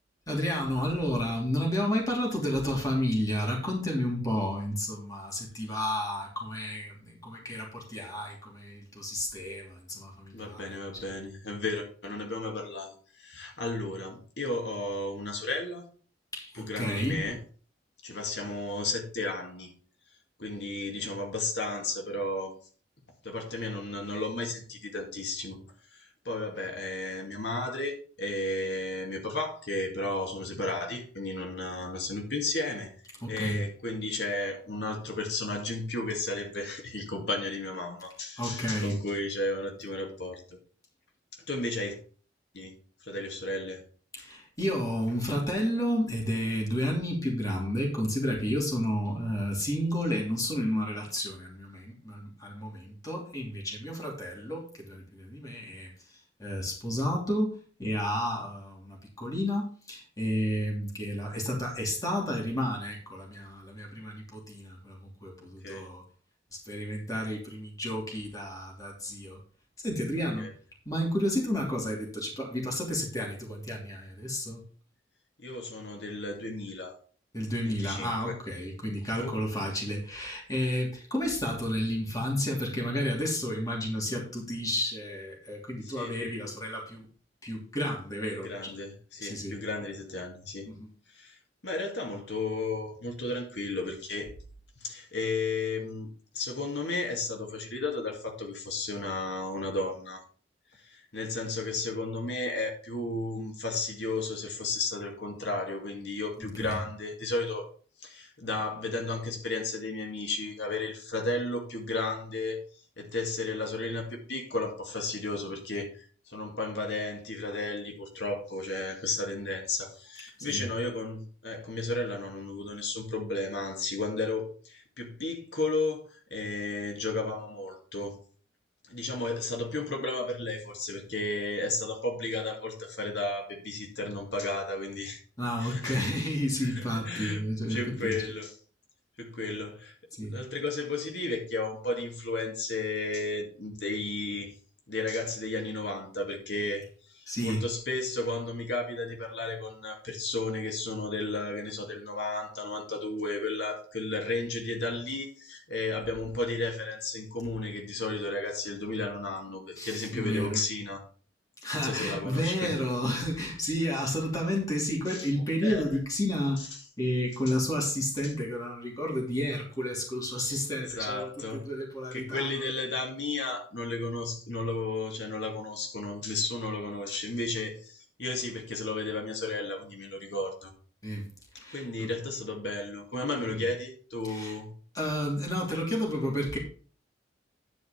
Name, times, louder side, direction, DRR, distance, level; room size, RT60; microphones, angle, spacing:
voice 1, 0.3-11.0 16.3-17.2 33.2-33.7 38.4-39.0 44.1-66.0 66.5-69.4 69.8-70.5 70.8-74.6 77.3-87.1 87.4-88.7 89.2-89.6 90.7-90.9 106.4-106.8 120.5-120.6 135.4-138.2 140.1-140.4 147.3-147.6 159.8-160.6 161.6-166.7 167.0-172.5 181.0-181.3 181.6-182.1 183.4-183.6 184.3-184.6 184.9-186.6, equal, 20° left, -1 dB, 2.9 m, -31 dB
voice 2, 10.3-15.9 16.5-17.4 18.0-19.7 20.4-22.5 23.2-25.6 25.9-32.9 33.3-40.6 41.3-41.9 42.5-42.7 43.0-43.8 65.6-65.9 70.4-70.5 75.4-77.0 77.6-78.4 79.2-79.4 85.8-86.2 88.4-90.7 91.1-91.4 91.6-94.3 94.8-96.1 96.3-100.2 100.7-107.7 108.0-112.6 113.0-126.0 126.3-128.1 128.9-135.2 135.6-136.0 136.6-137.4 137.7-138.5 139.2-139.9 140.3-144.5 144.9-161.0 161.8-162.8 165.1-165.3 165.6-165.9 167.5-167.6 170.8-171.6 172.1-180.7 181.7-184.7, left 2 dB, 75° left, 2 dB, 2.2 m, -33 dB
10.5 x 5.1 x 5.2 m, 0.42 s
head